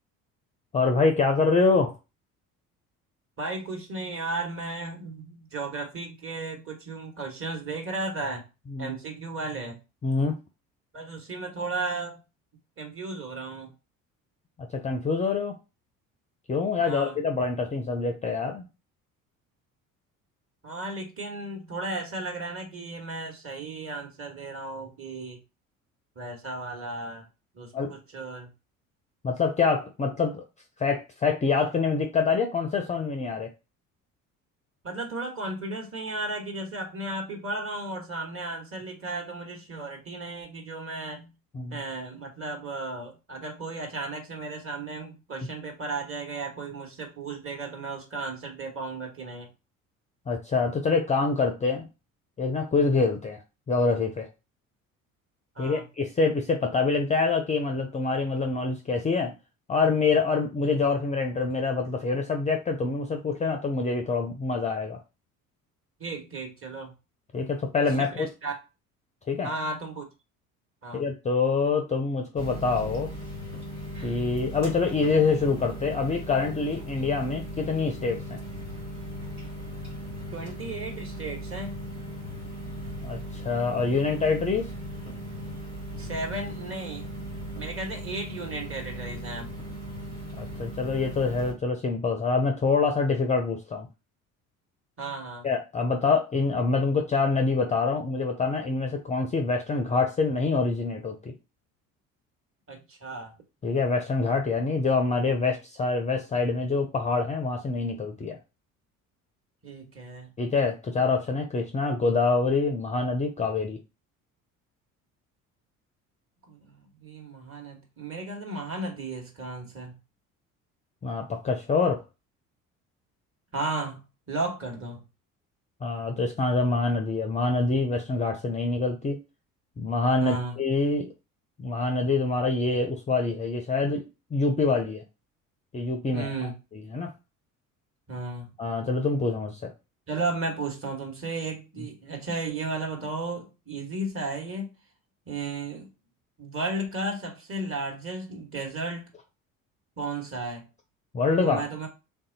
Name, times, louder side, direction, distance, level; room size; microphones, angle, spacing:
voice 1, 0.7-1.9 8.7-8.9 10.0-10.4 14.7-15.6 16.5-18.7 27.7-27.9 29.2-30.4 30.8-33.5 41.5-41.8 50.3-51.9 52.4-53.4 53.7-54.3 55.6-59.3 59.7-65.0 67.3-68.3 69.3-69.5 70.9-73.1 74.0-78.4 83.0-84.7 90.4-93.9 95.4-101.3 103.6-108.4 110.4-113.8 121.0-122.0 125.8-129.2 129.8-131.1 131.6-135.0 135.7-136.3 136.7-137.1 138.6-139.7 151.1-151.6, left 4 dB, 15° left, 0.5 m, -26 dB
voice 2, 3.4-8.5 8.8-9.8 10.9-12.2 12.8-13.7 16.8-17.2 20.6-25.4 26.2-27.2 27.5-28.5 34.8-41.3 41.7-49.5 55.6-55.8 66.0-66.9 68.0-68.6 69.4-70.1 70.8-71.0 80.3-81.7 86.0-87.1 87.6-89.5 95.0-95.5 102.7-103.3 109.6-110.3 116.5-120.0 123.5-125.0 130.2-130.6 136.1-136.5 138.1-138.5 140.1-144.7 145.3-145.9 146.4-149.1 150.0-150.7 151.4-151.9, right 2 dB, 30° right, 1.4 m, -34 dB
sound 1, 72.4-91.5, equal, 90° right, 1.6 m, -38 dB
3.5 x 2.7 x 3.9 m
figure-of-eight pair, 60°, 43 cm